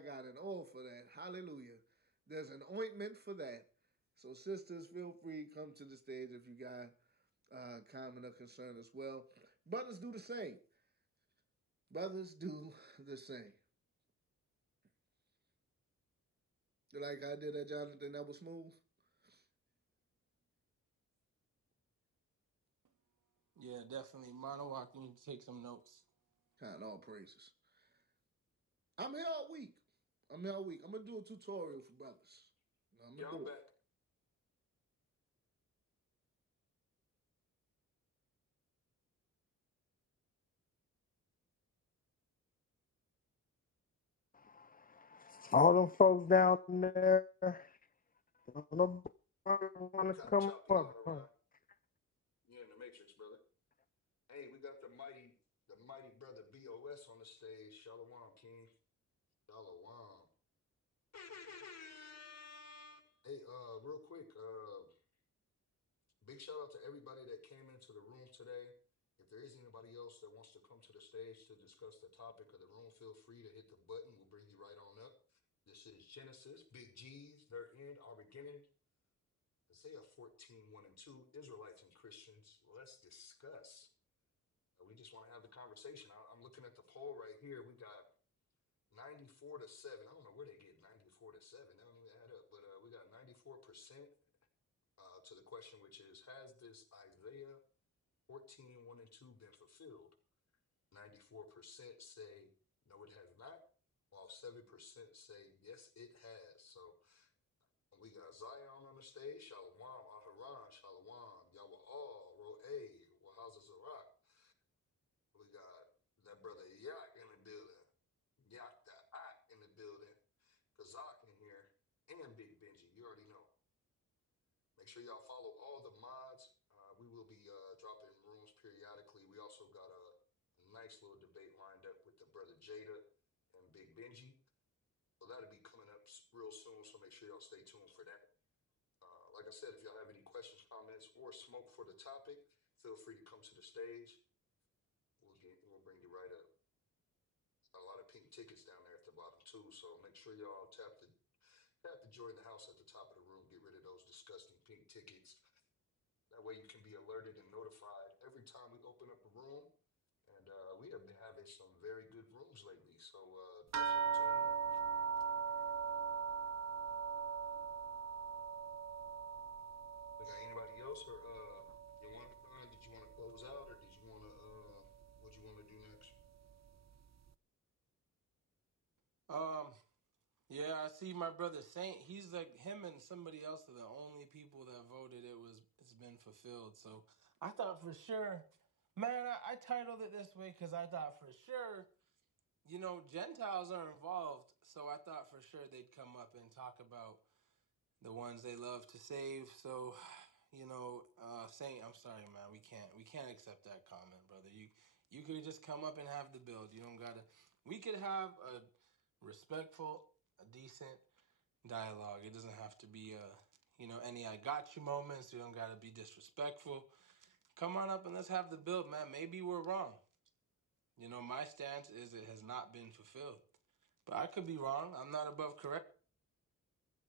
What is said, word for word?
got an oil for that. Hallelujah. There's an ointment for that. So sisters, feel free, come to the stage if you got uh, comment or concern as well. Brothers, do the same. Brothers, do the same. Like I did at Jonathan, that was smooth? Yeah, definitely. Mono, I can take some notes. Kind all praises. I'm here all week. I'm here all week. I'm going to do a tutorial for brothers. I'm yeah, I'm back. All them folks down there, nobody want to come up. Huh? You're in the matrix, brother. Hey, we got the mighty, the mighty brother B O S on the stage. Shalom, King. Shalom. Hey, uh, real quick, uh, big shout out to everybody that came into the room today. If there is anybody else that wants to come to the stage to discuss the topic of the room, feel free to hit the button. We'll bring you right on up. This is Genesis, Big G's, their end, our beginning. Isaiah fourteen, one and two, Israelites and Christians. Let's discuss. We just want to have the conversation. I'm looking at the poll right here. We got ninety-four to seven. I don't know where they get ninety-four to seven. They don't even add up. But uh, we got ninety-four percent uh, to the question, which is, has this Isaiah fourteen, one and two been fulfilled? ninety-four percent say, no, it has not. While seven percent say, yes, it has. So we got Zion on the stage. Shalom, Aharon, Shalom, Yahweh, Ro'eh, Wahaza Zarak. We got that brother Yak in the building. Yak the Ak in the building. Kazak in here. And Big Benji. You already know. Make sure y'all follow all the mods. Uh, we will be uh, dropping rooms periodically. We also got a, a nice little debate lined up with the brother Jada and Big Benji. So that'll be coming up real soon, so make sure y'all stay tuned for that. Uh, like I said, if y'all have any questions, comments, or smoke for the topic, feel free to come to the stage. We'll get, we'll bring you right up. Got a lot of pink tickets down there at the bottom too, so make sure y'all tap the tap the join the house at the top of the room. Get rid of those disgusting pink tickets. That way you can be alerted and notified every time we open up a room. And uh, we have been having some very good rooms lately, so uh, definitely tune in. We got anybody else, or uh, you want? Uh, did you want to close out, or did you want to? Uh, what you want to do next? Um, yeah, I see my brother Saint. He's like him and somebody else are the only people that voted it was it's been fulfilled. So I thought for sure. Man, I, I titled it this way because I thought for sure, you know, Gentiles are involved. So I thought for sure they'd come up and talk about the ones they love to save. So, you know, uh, Saint, I'm sorry, man. We can't we can't accept that comment, brother. You you could just come up and have the build. You don't gotta. We could have a respectful, a decent dialogue. It doesn't have to be a, you know, any I got you moments. You don't gotta be disrespectful. Come on up and let's have the build, man. Maybe we're wrong. You know, my stance is it has not been fulfilled. But I could be wrong. I'm not above correct.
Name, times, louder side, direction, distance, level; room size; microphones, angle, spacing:
voice 1, 0.0-1.8 2.3-3.6 4.2-6.9 7.5-10.6 11.9-13.5 16.9-18.8 19.2-19.4 26.6-27.5 29.0-29.7 30.3-32.5 32.9-33.5, right 3 dB, 30° right, 2.0 m, -46 dB
voice 2, 23.6-26.0 179.3-179.8 180.5-187.0 187.4-188.4 189.0-191.8 192.7-197.2 198.0-208.7 209.2-210.0 210.4-211.0 211.6-213.4 213.8-217.3 217.6-220.0 221.0-223.4 224.1-225.8, right 7 dB, 70° right, 1.9 m, -45 dB
voice 3, 33.1-33.6 50.1-51.3 52.4-53.4 54.3-55.3 55.7-58.7 59.5-60.3 61.1-64.9 66.2-68.7 69.2-75.4 75.7-78.7 79.7-83.9 84.8-88.0 88.9-94.1 95.0-97.6 98.3-100.1 100.9-102.5 102.8-103.6 104.1-107.3 107.9-114.5 115.3-115.9 116.2-117.9 118.4-121.7 122.1-123.5 124.8-130.2 130.6-133.0 133.5-134.3 135.2-138.3 139.0-142.4 142.8-144.2 145.2-146.5 147.7-151.1 151.4-155.4 156.3-159.7 160.3-164.6 170.2-174.9 175.2-176.1, left 5 dB, 55° left, 6.5 m, -53 dB
voice 4, 45.2-47.7 48.5-49.0 49.5-51.2, left 5 dB, 25° left, 0.6 m, -31 dB
sound 1, 163.7-172.6 172.9-173.8 174.5-174.6 175.0-175.2, right 6 dB, 55° right, 0.8 m, -40 dB
15.0 x 15.0 x 5.1 m
cardioid pair, 75°, 33 cm